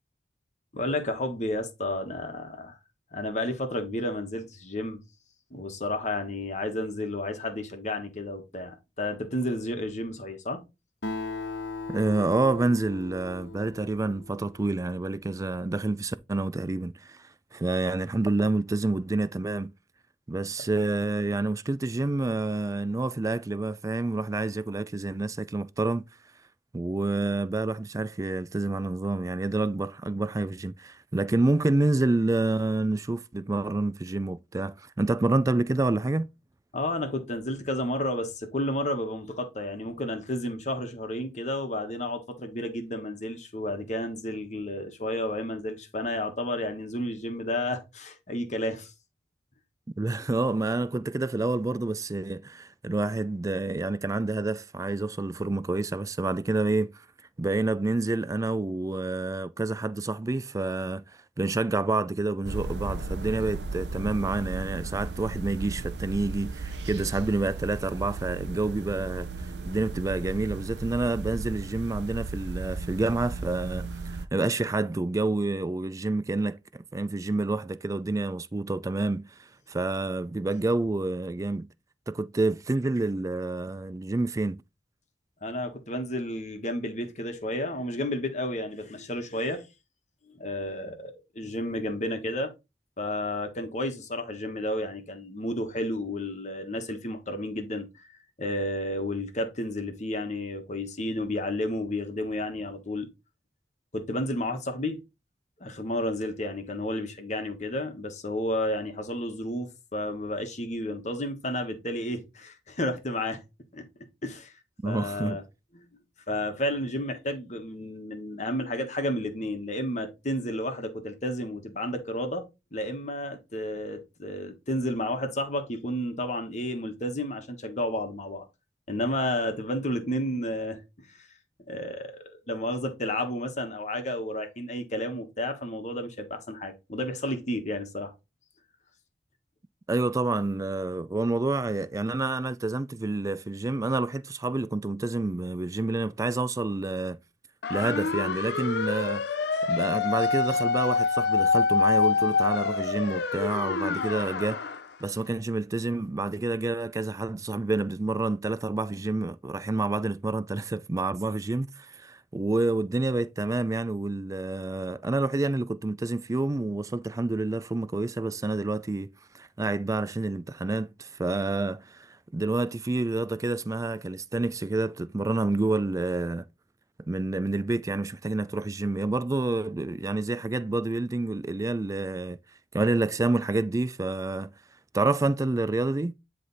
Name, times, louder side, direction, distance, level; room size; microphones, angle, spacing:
voice 1, 0.7-2.8 3.1-5.0 5.5-10.6 36.7-48.9 85.4-89.7 90.4-92.5 93.0-98.1 98.4-103.1 103.9-105.0 105.6-113.4 113.7-113.9 114.2-114.5 114.8-115.4 116.3-122.4 122.7-128.4 128.9-131.3 131.7-138.1, left 1 dB, 40° left, 1.4 m, -31 dB
Acoustic guitar, 11.0-14.8, left 3 dB, 80° left, 1.1 m, -38 dB
voice 2, 11.9-19.7 20.3-26.1 26.7-36.3 50.0-56.9 57.4-61.0 61.4-79.3 79.7-81.7 82.1-84.6 114.8-115.4 139.9-147.2 147.7-149.3 149.7-154.6 155.0-169.1 169.3-176.5 177.1-182.4 182.7-184.5 184.9-186.1, right 2 dB, 20° right, 0.3 m, -28 dB
sound 1, 62.4-74.3, right 3 dB, 70° right, 0.6 m, -35 dB
sound 2, 147.6-154.8, left 5 dB, 65° left, 0.5 m, -26 dB
9.9 x 3.3 x 4.0 m
head